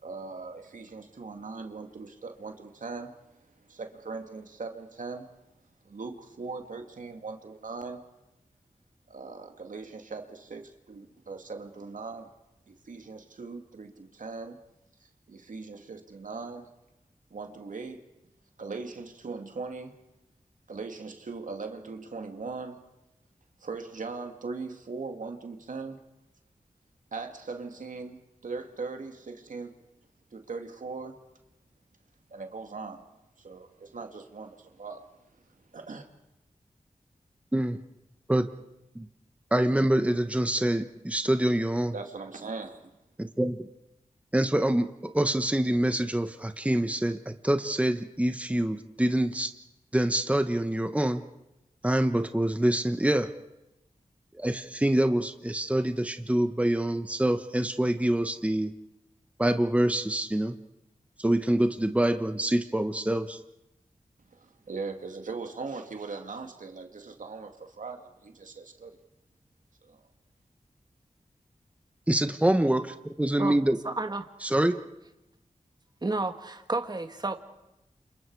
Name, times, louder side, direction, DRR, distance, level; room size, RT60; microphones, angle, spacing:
voice 1, 0.0-5.3 5.8-8.0 9.1-12.3 12.7-14.6 15.0-16.7 17.3-18.1 18.6-19.9 20.7-22.8 23.6-26.0 27.1-29.8 30.3-31.2 32.3-33.0 33.4-35.1 35.4-36.1 41.9-43.0 64.3-69.0 69.8-70.0, right 4 dB, 80° right, 5 dB, 2.3 m, -40 dB
voice 2, 39.5-41.9 43.2-43.7 44.3-44.9 45.1-49.5 49.9-51.2 51.8-53.3 54.4-58.7 59.4-60.5 61.2-63.4 72.1-73.8 74.4-74.7, right 1 dB, 10° right, 8 dB, 1.2 m, -25 dB
voice 3, 73.8-74.2 76.0-77.4, right 2 dB, 30° right, 7 dB, 1.6 m, -31 dB
29.5 x 27.5 x 4.8 m, 0.92 s
wide cardioid pair, 65°, 13 cm